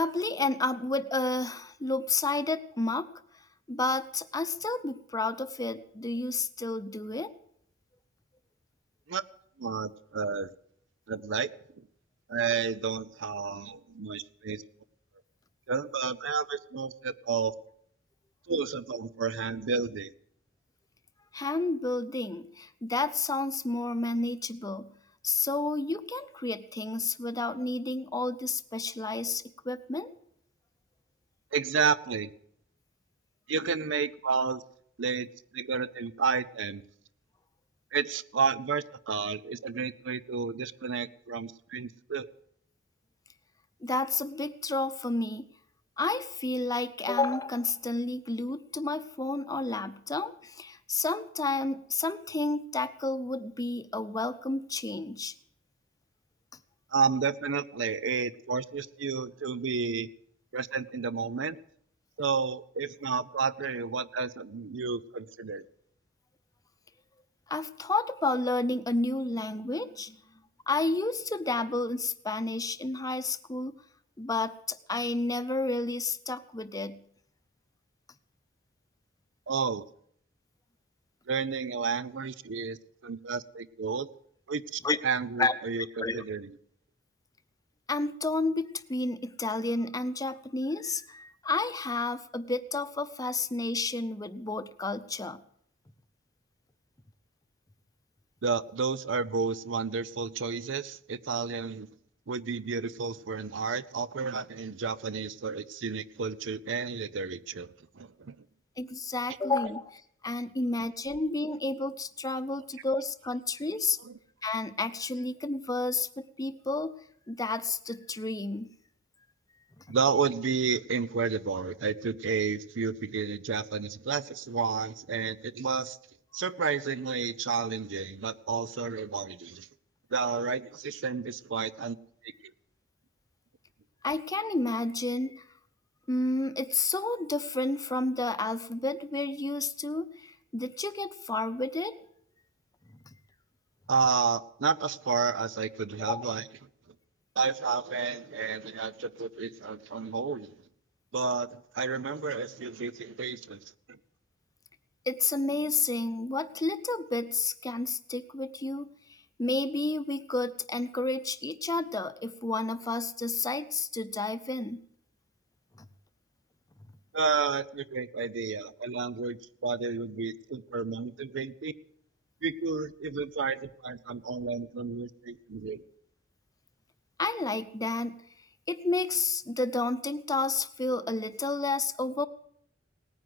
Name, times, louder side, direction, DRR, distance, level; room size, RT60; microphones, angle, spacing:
voice 1, 0.0-3.1 3.7-7.3 21.3-25.0 25.2-30.1 43.8-45.5 46.0-55.3 67.5-70.2 70.7-73.7 74.2-77.0 84.8-85.0 85.4-85.5 86.0-86.2 87.9-95.4 108.8-114.0 114.4-116.9 117.3-118.7 119.9-120.0 134.0-135.4 136.1-142.0 146.0-146.3 155.1-164.8 177.2-178.2 178.7-182.3, left 3 dB, 20° left, 12 dB, 0.7 m, -31 dB
voice 2, 9.6-10.5 11.1-11.5 12.3-14.6 15.7-17.5 18.5-20.1 31.5-32.3 33.5-34.6 35.0-35.3 35.5-36.8 37.9-42.3 56.9-60.1 60.5-61.6 62.2-65.6 79.5-79.8 81.3-82.8 83.0-84.1 84.5-86.5 98.4-101.9 102.3-108.4 114.1-114.2 119.9-126.0 126.3-129.7 130.1-132.0 132.2-132.3 143.9-146.4 147.4-150.5 151.1-153.6 153.9-154.0 167.1-171.7 172.4-175.8, right 5 dB, 80° right, 17 dB, 0.7 m, -31 dB
18.5 x 9.8 x 7.8 m, 0.67 s
head